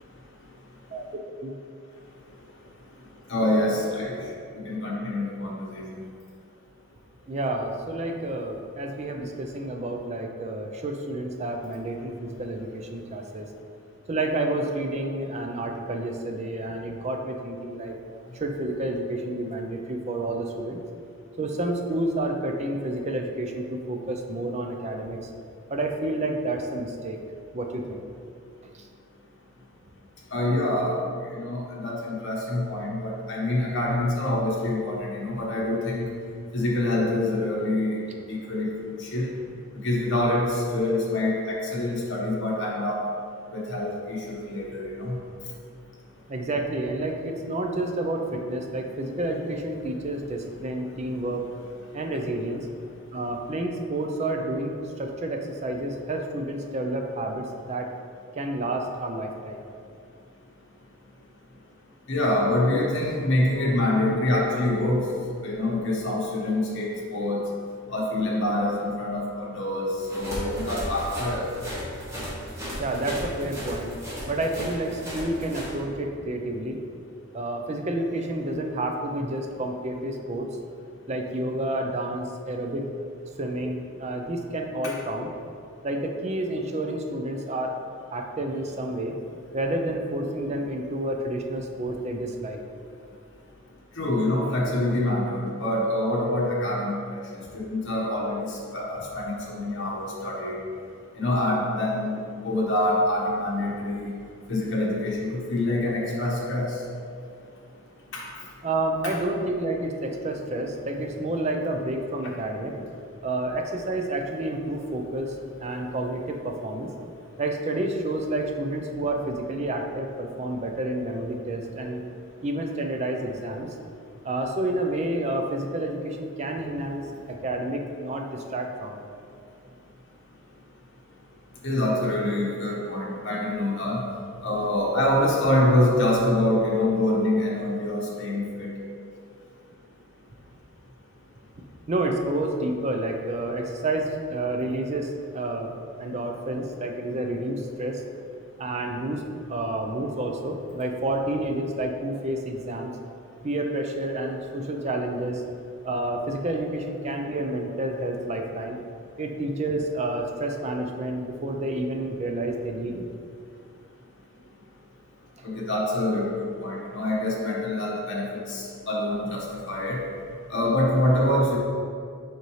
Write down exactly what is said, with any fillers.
Oh yes, right. We can continue the conversation. Yeah, so like uh, as we have discussing about like uh, should students have mandatory physical education classes. So like I was reading an article yesterday and it got me thinking like should physical education be mandatory for all the students? So some schools are cutting physical education to focus more on academics, but I feel like that's a mistake. What do you think? Uh, yeah, you know, that's interesting point. But I mean, academics are obviously important, you know, but I do think physical health is really equally crucial because without it, students might excel in studies but end up with health issues later, you know. Exactly, and like it's not just about fitness. Like physical education teaches discipline, teamwork, and resilience. Uh, playing sports or doing structured exercises help students develop habits that can last a lifetime. Yeah, but do you think making it mandatory actually works? You know, because some students hate sports or feel embarrassed in front of others, so does that backfire? Yeah, that's a fair point. But I feel like school can approach it creatively. Uh, physical education doesn't have to be just competitive sports like yoga, dance, aerobic, swimming. Uh, these can all count. Like the key is ensuring students are active in some way rather than forcing them into a traditional sport they dislike. True, you know, flexibility matters, but uh, what about academic pressure? Students are already sp- uh, spending so many hours studying, you know, and then over that, adding mandatory physical education could feel like an extra stress. Um, I don't think like it's extra stress. Like it's more like a break from academic. Uh, exercise actually improve focus and cognitive performance. Like studies shows like students who are physically active perform better in memory tests and even standardized exams. Uh, so in a way, uh, physical education can enhance academic, not distract from it. This is also a really good point. I didn't know that. Uh, I always thought it was just about, you know, burning energy or staying fit. No, it goes deeper. Like uh, exercise uh, releases uh, endorphins, like it is a reduced stress and boost uh, moods also. Like for teenagers, like who face exams, peer pressure, and social challenges, uh, physical education can be a mental health lifeline. It teaches uh, stress management before they even realize they need it. Okay, that's a really good point. You know, I guess mental health benefits alone justify it. Uh, but what about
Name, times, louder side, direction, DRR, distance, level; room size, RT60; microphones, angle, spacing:
voice 1, 3.3-4.2 4.5-5.8 30.3-31.0 31.3-36.1 36.5-38.0 38.3-39.3 39.8-43.1 43.5-45.1 62.1-65.0 65.4-67.4 67.9-71.5 84.8-85.0 94.0-97.2 97.5-100.5 101.2-104.1 104.5-106.7 108.1-108.3 109.0-109.1 131.6-134.0 134.4-138.7 165.4-166.2 166.6-170.0 170.5-171.6, left 1 dB, 60° left, -4 dB, 1.3 m, -25 dB
voice 2, 7.3-13.5 14.1-18.0 18.3-20.8 21.4-25.3 25.7-27.2 27.5-28.0 46.3-51.4 51.9-52.7 53.1-57.9 58.4-59.6 72.8-74.0 74.2-76.8 77.3-80.5 81.1-82.9 83.4-85.3 85.8-87.7 88.1-89.1 89.5-92.6 108.6-112.7 113.2-116.9 117.4-122.0 122.4-123.7 124.2-127.0 127.3-129.1 141.9-145.7 146.0-148.0 148.6-149.2 149.5-152.9 153.4-155.4 155.8-158.8 159.2-163.1, right 1 dB, 30° right, 3 dB, 0.5 m, -29 dB
sound 1, 70.0-75.7, equal, 15° right, 1.4 m, -35 dB
6.7 x 5.2 x 3.2 m, 2.4 s
head